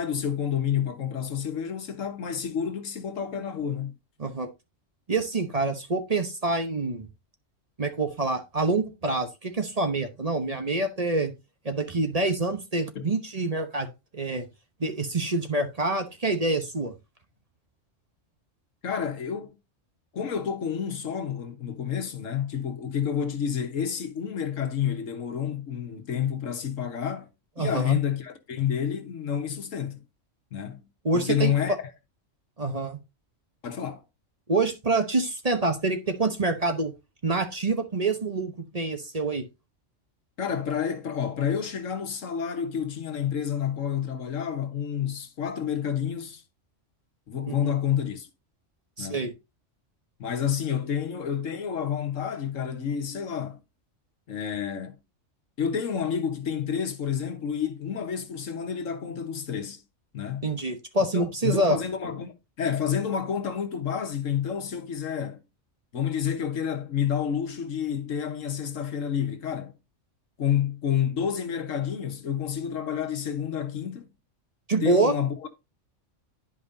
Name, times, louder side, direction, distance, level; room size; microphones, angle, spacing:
voice 1, 0.0-4.0 12.9-13.0 18.8-19.6 20.1-27.3 27.6-30.0 30.5-30.8 31.1-31.9 33.6-34.0 40.4-46.4 47.3-48.3 49.0-49.3 50.2-53.6 54.3-55.0 55.6-59.8 60.1-60.5 61.1-65.4 65.9-69.7 70.4-74.1 74.8-75.5, left 8 dB, 85° left, 1.5 m, -29 dB
voice 2, 5.1-7.1 7.8-11.3 11.6-13.9 14.1-14.5 14.8-16.9 27.6-28.0 31.0-31.5 32.6-33.0 34.5-36.9 37.2-39.5 47.4-47.7 49.0-49.3 60.4-61.8 74.7-75.1, right 2 dB, 35° right, 1.0 m, -26 dB
10.5 x 5.3 x 2.7 m
omnidirectional pair, 1.3 m